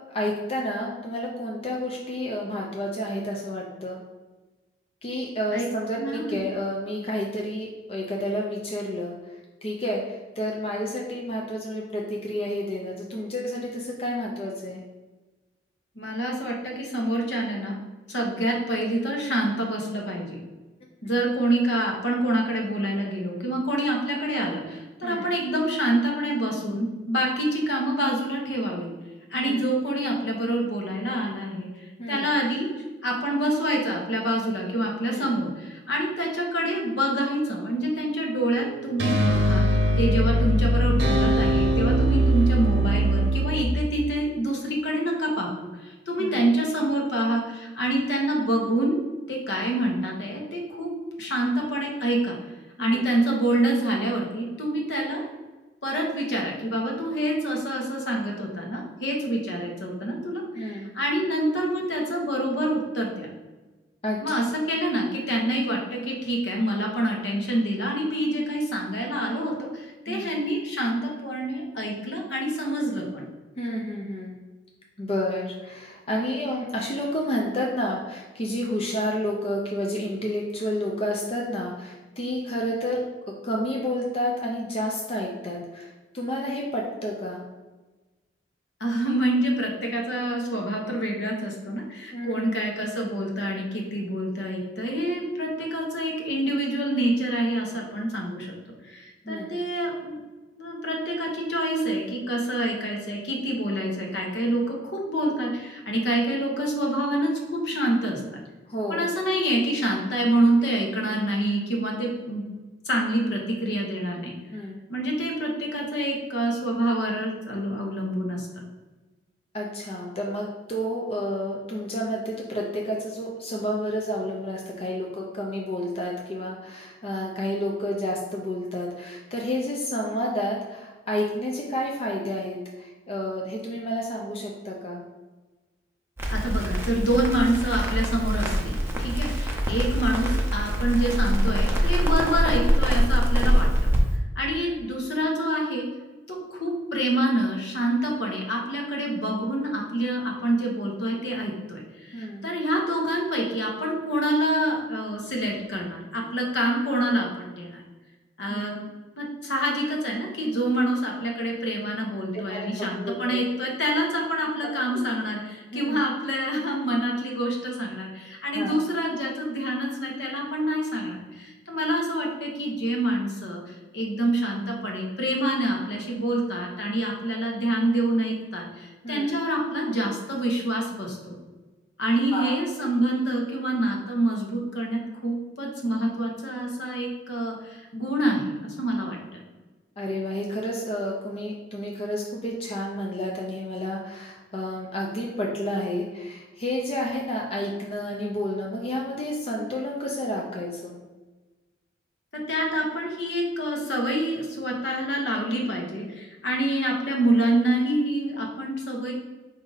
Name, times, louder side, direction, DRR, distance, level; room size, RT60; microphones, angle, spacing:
voice 1, 0.0-4.0 5.0-9.3 9.6-14.8 25.0-25.3 29.3-29.6 32.0-32.3 35.0-35.3 40.2-40.4 46.2-46.4 52.8-53.1 60.6-61.0 64.0-64.2 70.1-70.3 73.6-74.4 75.0-83.0 83.4-87.4 92.1-92.5 99.2-99.5 108.7-109.1 114.5-114.8 119.5-135.0 152.1-152.4 158.5-158.6 162.3-162.7 163.0-163.5 164.9-165.0 165.7-166.0 168.5-168.8 179.0-179.3 182.3-182.6 190.0-201.0, equal, 35° left, -1 dB, 0.5 m, -30 dB
voice 2, 6.0-6.4 16.0-17.8 18.1-20.4 21.0-28.9 29.3-31.7 32.1-32.7 33.0-45.5 45.8-49.0 49.3-50.9 51.2-52.4 52.8-55.2 55.8-63.3 64.2-73.2 88.8-98.5 98.8-100.2 100.6-108.2 108.9-112.4 112.8-114.3 114.9-118.7 136.3-143.9 144.4-145.9 146.3-157.8 158.4-158.9 159.2-181.3 182.0-189.2 202.3-209.1, right 1 dB, 70° left, 0 dB, 1.0 m, -27 dB
sound 1, 38.5-43.6, right 1 dB, 70° right, 0.8 m, -21 dB
Crackle, 136.2-144.0, equal, 15° right, 0.6 m, -23 dB
4.8 x 2.7 x 4.0 m, 1.2 s
head